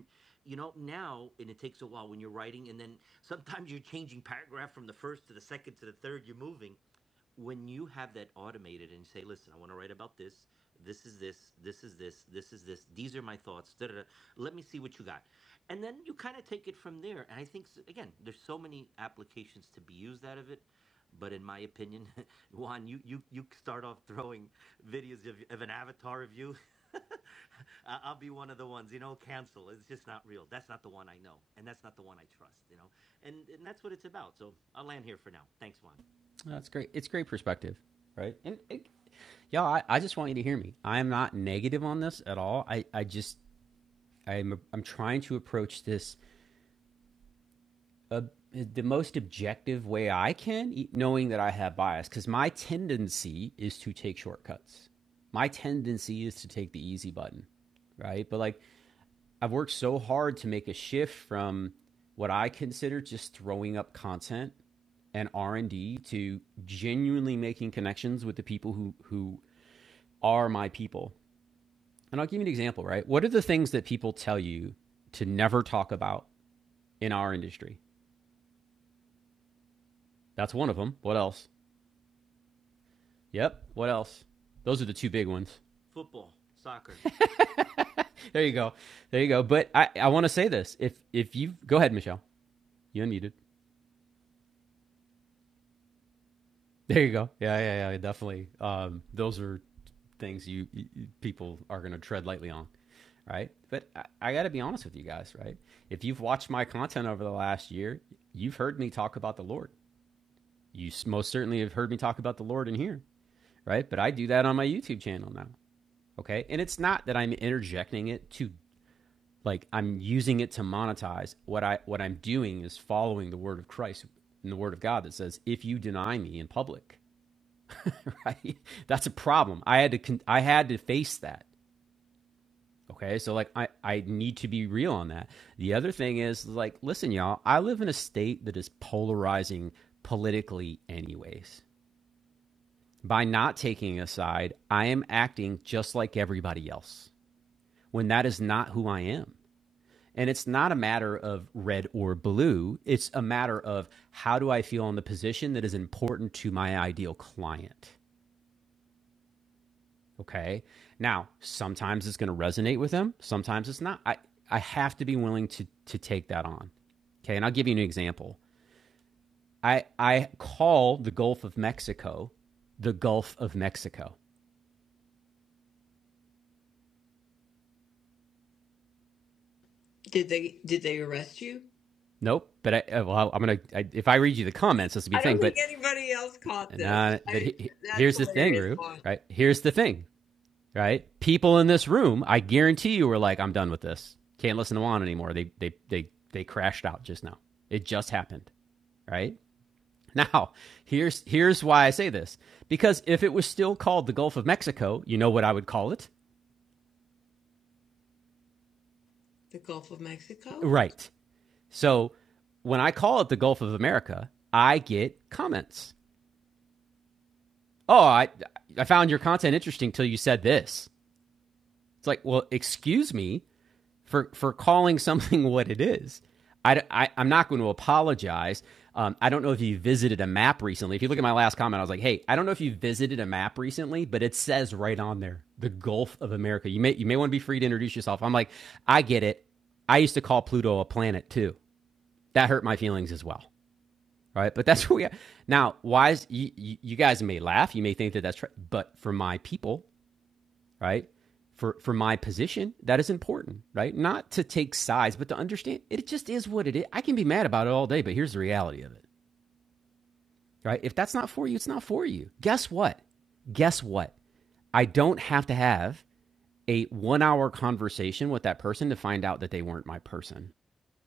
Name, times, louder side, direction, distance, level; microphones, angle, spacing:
voice 1, 0.0-6.8 7.4-36.0 85.9-87.1, right 5 dB, 45° right, 3.7 m, -47 dB
voice 2, 36.4-37.7 38.2-38.8 39.2-43.3 44.3-46.1 48.1-54.6 55.3-57.4 58.0-58.6 59.4-61.7 62.2-64.5 65.1-69.4 70.2-71.1 72.1-74.7 75.1-76.2 77.0-77.7 80.4-81.4 83.3-84.2 84.7-85.6 87.2-92.2 92.9-93.3 96.9-99.6 100.2-102.6 103.3-105.6 105.9-108.0 108.3-109.7 110.7-113.0 113.7-115.5 116.3-118.6 119.4-124.0 124.4-126.8 127.7-131.4 133.0-139.7 140.0-141.6 143.0-147.1 147.9-149.3 150.2-153.9 154.1-157.9 160.3-160.6 161.0-164.2 164.5-166.7 167.2-168.3 169.6-172.3 172.8-174.1 182.2-185.5 186.7-188.8 189.0-190.0 190.7-194.1 194.4-196.1 196.3-197.4 197.7-198.4 199.1-199.4 200.1-206.1 210.6-211.1 211.7-212.1 212.6-214.3 214.5-215.9 217.9-218.5 218.7-220.9 222.0-223.4 224.1-226.2 226.6-239.4 239.9-241.6 242.3-243.5 244.3-249.8 250.8-251.1 251.6-258.9 260.6-263.0 263.5-264.1 264.7-266.0 266.7-270.5, right 7 dB, 65° right, 2.3 m, -28 dB
voice 3, 180.1-181.7 185.1-187.0 187.3-187.5 187.8-189.0 209.5-210.7, left 9 dB, 90° left, 2.2 m, -32 dB
wide cardioid pair, 125°, 0 cm